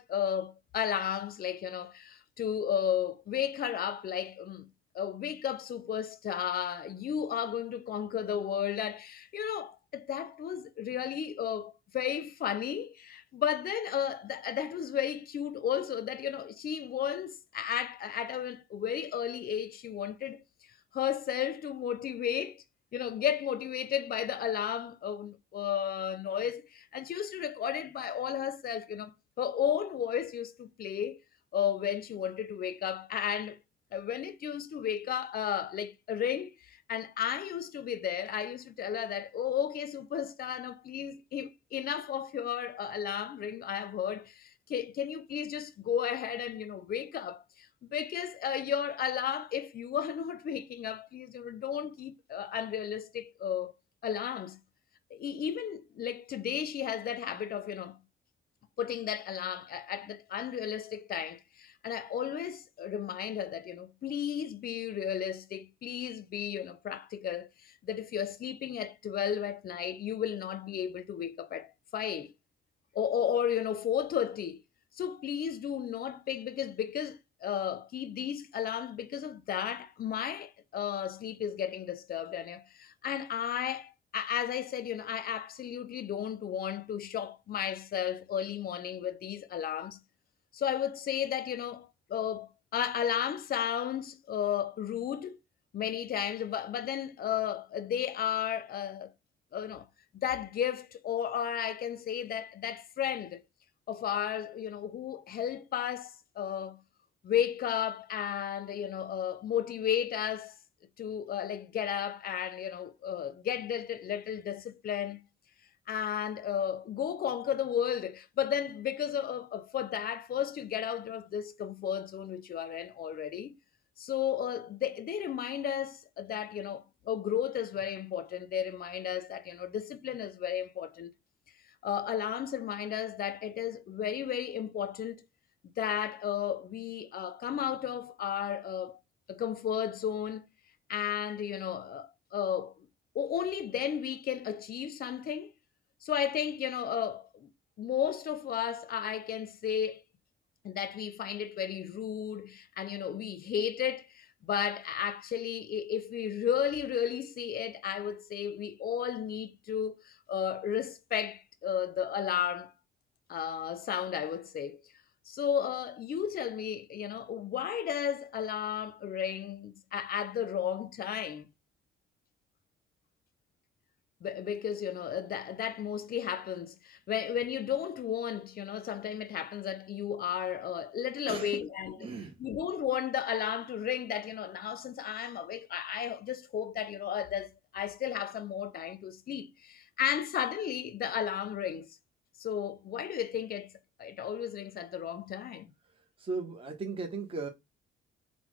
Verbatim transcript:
uh, alarms, like, you know, to uh, wake her up, like, um, uh, wake up superstar, you are going to conquer the world. And you know, that was really uh, very funny. But then uh, th- that was very cute also, that you know, she wants at at a very early age, she wanted herself to motivate, you know, get motivated by the alarm uh, uh, noise. And she used to record it by all herself, you know, her own voice used to play uh, when she wanted to wake up. And uh, when it used to wake up, uh, like ring, and I used to be there, I used to tell her that, oh, okay, superstar, now please, e- enough of your uh, alarm ring, I have heard. Can, can you please just go ahead and, you know, wake up? Because uh, your alarm, if you are not waking up, please, you know, don't keep uh, unrealistic uh, alarms. E- even like today, she has that habit of, you know, putting that alarm a- at that unrealistic time. And I always remind her that, you know, please be realistic, please be, you know, practical, that if you're sleeping at twelve at night, you will not be able to wake up at five, or, or, or you know, four thirty. So please do not pick, because because uh, keep these alarms, because of that my uh, sleep is getting disturbed. And, you know, and I, as I said, you know, I absolutely don't want to shock myself early morning with these alarms. So I would say that, you know, uh, a- alarm sounds uh, rude many times, but but then uh, they are uh, uh, you know, that gift, or or I can say that that friend of ours, you know, who help us uh, wake up, and you know, uh, motivate us to uh, like get up, and you know, uh, get that little discipline, and uh, go conquer the world. But then, because of, of for that, first you get out of this comfort zone which you are in already. So uh, they, they remind us that, you know, uh, growth is very important. They remind us that, you know, discipline is very important. Uh, alarms remind us that it is very very important that uh, we uh, come out of our uh, comfort zone. And you know, uh, uh, o- only then we can achieve something. So I think, you know, uh, most of us, I can say, that we find it very rude, and you know, we hate it. But actually, i- if we really really see it, I would say we all need to uh, respect uh, the alarm uh, sound, I would say. So uh, you tell me, you know, why does alarm rings a- at the wrong time? Be- because you know, uh, that that mostly happens when when you don't want, you know, sometimes it happens that you are a little awake, and you don't want the alarm to ring, that you know, now since I'm awake, i, I just hope that, you know, uh, there's I still have some more time to sleep. And suddenly the alarm rings. So why do you think it's it always rings at the wrong time? So I think I think uh,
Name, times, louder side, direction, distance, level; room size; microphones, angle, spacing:
voice 1, 0.0-4.7 4.9-20.4 20.9-22.6 22.9-31.2 31.5-33.6 33.9-53.7 54.0-54.6 55.1-58.0 58.8-72.3 72.9-74.6 75.0-90.0 90.5-95.4 95.7-99.1 99.5-99.9 100.1-103.4 103.9-106.8 107.2-110.5 111.0-115.2 115.9-123.6 124.0-131.1 131.8-135.2 135.8-139.0 139.3-140.4 140.9-142.9 143.1-145.5 146.0-147.5 147.8-150.0 150.6-162.7 163.3-164.8 165.3-171.5 174.2-182.0 182.4-191.9 192.4-193.7 194.0-195.7, left 9 dB, 50° left, 0.5 m, -34 dB
voice 2, 181.2-181.6 182.0-182.4 195.9-197.5, right 4 dB, 25° right, 0.7 m, -37 dB
3.7 x 2.0 x 3.0 m
cardioid pair, 90°, 20 cm